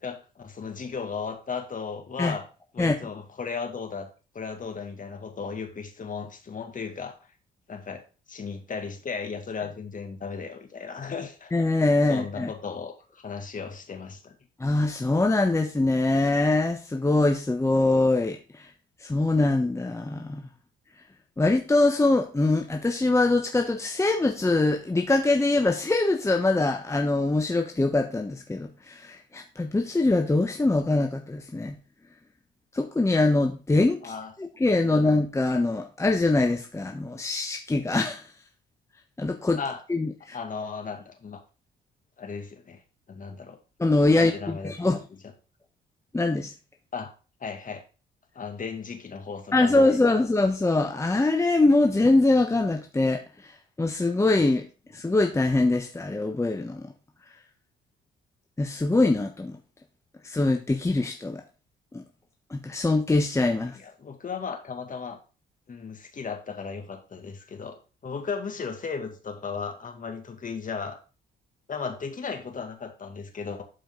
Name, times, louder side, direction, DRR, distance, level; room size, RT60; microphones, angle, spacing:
voice 1, 0.0-2.4 2.7-4.1 4.3-7.1 7.7-11.5 12.1-14.3 34.0-34.3 34.8-35.1 39.6-39.8 40.3-41.4 42.2-42.8 43.1-43.6 44.1-45.2 46.9-47.1 47.4-47.8 48.3-49.8 63.7-65.2 65.7-67.8 68.0-71.0 71.7-73.6, left 5 dB, 40° left, 5 dB, 2.2 m, -35 dB
voice 2, 11.5-12.5 14.6-18.7 19.0-20.4 21.4-31.8 32.7-34.1 34.4-38.2 39.2-39.6 39.9-40.4 43.8-45.0 46.1-46.5 49.5-54.7 54.9-56.9 58.6-59.6 60.2-61.4 61.9-62.0 62.5-63.8, left 2 dB, 15° left, 4 dB, 1.0 m, -23 dB
12.0 x 5.1 x 3.9 m, 0.33 s
cardioid pair, 90°, 20 cm